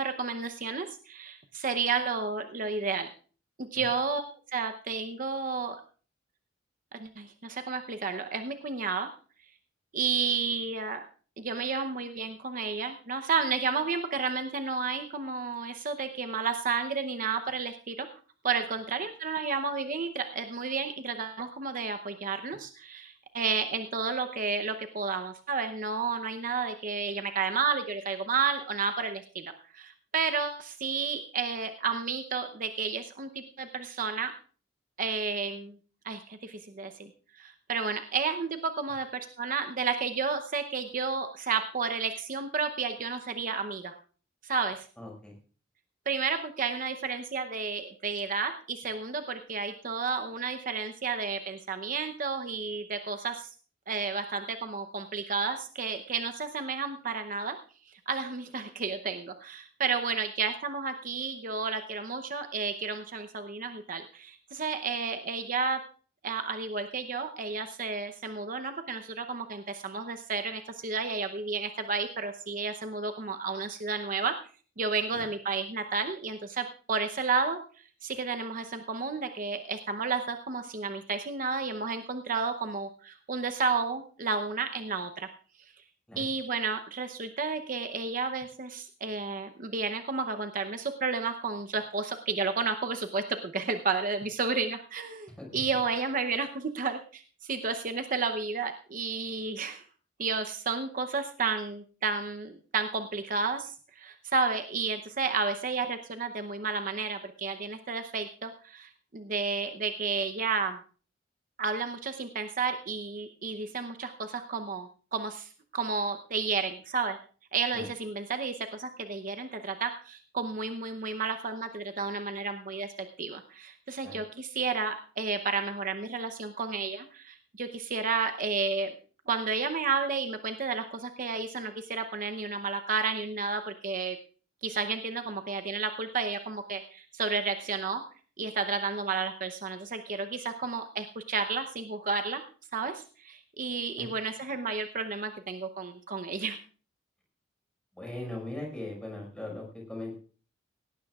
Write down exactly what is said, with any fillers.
recomendaciones sería lo lo ideal. Yo, Mm, o sea, tengo, ay, no sé cómo explicarlo, es mi cuñado y, ah, yo me llevo muy bien con ella, ¿no? O sea, nos llevamos bien porque realmente no hay como eso de que mala sangre ni nada por el estilo. Por el contrario, nosotros nos llevamos muy bien y tra eh, muy bien y tratamos como de apoyarnos, eh, en todo lo que lo que podamos, ¿sabes? No no hay nada de que ella me cae mal o yo le caigo mal o nada por el estilo. Pero sí, eh, admito de que ella es un tipo de persona, em, ay, es que es difícil de decir. Pero bueno, ella es un tipo como de persona de la que yo sé que yo, o sea, por elección propia, yo no sería amiga, ¿sabes? okey. Primero, porque hay una diferencia de, de edad y segundo, porque hay toda una diferencia de pensamientos y de cosas eh, bastante como complicadas que, que no se asemejan para nada a las amistades que yo tengo. Pero bueno, ya estamos aquí, yo la quiero mucho, eh, quiero mucho a mis sobrinos y tal. Entonces, eh, ella, a- al igual que yo, ella se, se mudó, ¿no? Porque nosotros como que empezamos de cero en esta ciudad y ella vivía en este país, pero sí, ella se mudó como a una ciudad nueva. Yo vengo de Sí. mi país natal y entonces por ese lado sí que tenemos eso en común de que estamos las dos como sin amistad y sin nada y hemos encontrado como un desahogo la una en la otra. Claro. Y bueno, resulta de que ella a veces eh, viene como que a contarme sus problemas con su esposo, que yo lo conozco por supuesto porque es el padre de mi sobrina, y o ella me viene a contar situaciones de la vida y, Dios, son cosas tan, tan, tan complicadas, ¿sabes? Y entonces a veces ella reacciona de muy mala manera porque ella tiene este defecto de, de que ella habla mucho sin pensar y, y dice muchas cosas como, como, s- como te hieren, ¿sabes? Ella lo dice Okey. sin pensar y dice cosas que te hieren, te trata con muy, muy, muy mala forma, te trata de una manera muy despectiva. Entonces yo Claro. quisiera, eh, para mejorar mi relación con ella, yo quisiera, eh, cuando ella me hable y me cuente de las cosas que ella hizo, no quisiera poner ni una mala cara ni un nada porque quizás yo entiendo como que ella tiene la culpa y ella como que sobre reaccionó y está tratando mal a las personas. Entonces, quiero quizás como escucharla sin juzgarla, ¿sabes? Y y bueno, ese es el mayor problema que tengo con con ella. Bueno, mira que, bueno, lo lo que comentas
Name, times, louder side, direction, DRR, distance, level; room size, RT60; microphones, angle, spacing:
voice 1, 0.0-3.1 3.6-4.2 4.5-5.8 6.9-9.1 9.9-11.0 11.4-18.1 18.4-34.3 35.0-35.8 36.0-36.9 37.3-43.9 44.4-44.9 46.1-53.5 53.9-57.6 57.9-65.8 66.2-74.3 74.8-77.6 78.0-85.3 86.2-93.2 93.5-99.8 100.2-110.8 111.6-117.2 117.5-122.9 123.2-128.9 129.3-134.2 134.6-138.0 138.4-142.4 142.7-146.6, right 4 dB, 45° right, 7 dB, 0.8 m, -31 dB
voice 2, 45.0-45.4 75.1-75.2 86.1-86.3 95.4-95.5 117.7-117.9 124.0-124.2 144.0-144.1 148.0-150.2, left 1 dB, 5° left, -1 dB, 5.3 m, -39 dB
18.0 x 16.0 x 2.4 m, 0.41 s
head